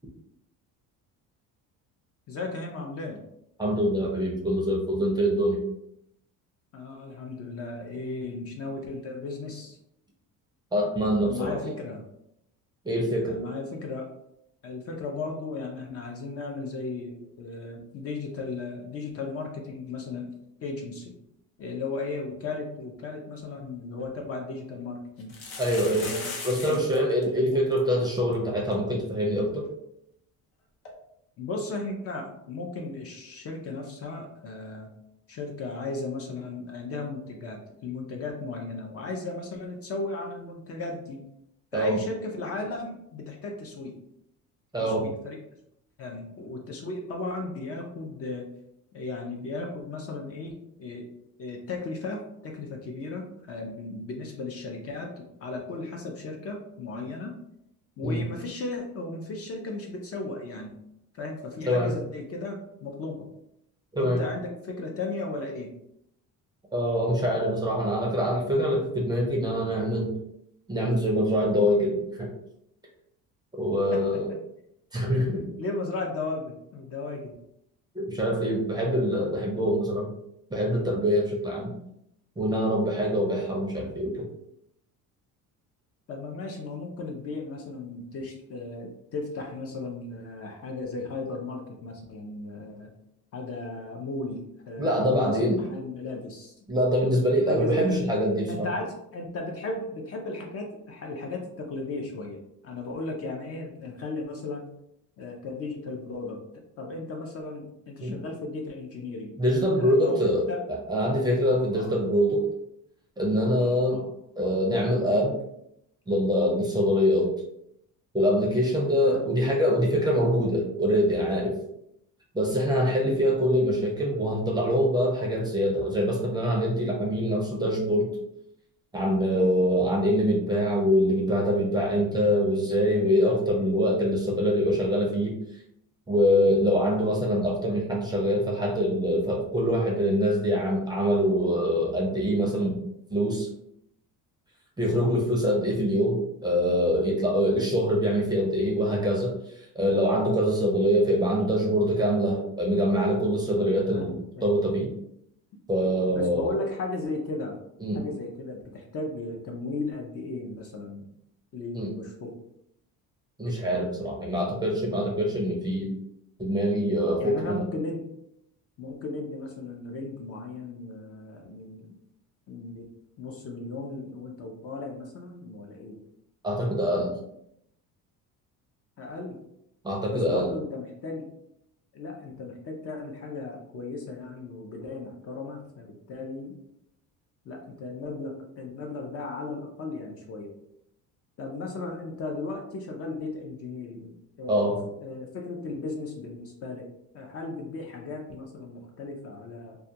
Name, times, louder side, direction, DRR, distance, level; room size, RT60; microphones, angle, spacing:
voice 1, 2.3-3.2 6.7-9.8 11.2-12.0 13.3-14.1 14.6-20.3 20.6-21.1 21.6-25.3 26.0-26.8 27.4-27.6 31.4-34.9 35.3-41.2 41.7-43.9 44.8-45.4 46.0-48.5 48.9-51.1 51.4-57.4 58.0-60.8 61.1-63.3 64.0-65.7 73.9-74.2 75.5-77.4 86.1-92.9 93.3-96.5 97.5-98.0 98.5-104.7 105.2-106.4 106.8-109.4 109.8-110.6 111.7-111.9 113.9-114.1 118.9-119.3 153.9-154.5 156.1-157.6 157.9-161.1 161.5-162.4 167.2-168.0 168.8-172.0 172.5-172.9 173.2-176.0 179.0-179.4 180.1-181.3 181.9-186.5 187.5-190.5 191.4-194.1 194.4-194.7 195.0-196.8 197.1-199.8, left 3 dB, 40° left, 1 dB, 0.5 m, -36 dB
voice 2, 3.6-5.6 10.7-11.6 12.8-13.4 25.6-26.1 26.4-29.7 41.7-42.0 44.7-45.1 58.0-58.2 61.7-61.9 63.9-64.2 66.7-70.1 70.7-72.3 73.6-74.3 74.9-75.5 77.9-80.1 80.5-81.7 82.4-84.3 94.8-95.6 96.7-98.7 108.0-108.2 109.4-112.5 113.2-114.0 114.4-115.4 116.1-117.3 118.1-121.6 122.3-128.2 128.9-135.3 136.1-142.8 143.1-143.5 144.8-154.2 154.4-154.9 155.7-156.6 157.8-158.0 161.7-161.9 163.4-165.9 166.4-167.6 176.4-177.2 179.8-180.5 194.5-194.8, equal, 10° right, -2 dB, 0.5 m, -24 dB
sound 1, 23.6-23.7 24.0-24.1 25.2-27.0 27.2-27.3 27.5-27.8 28.3-28.4 28.7-28.8 30.8-30.9, left 3 dB, 80° left, 0.8 m, -38 dB
2.3 x 2.2 x 2.7 m, 0.77 s
cardioid pair, 125°, 36 cm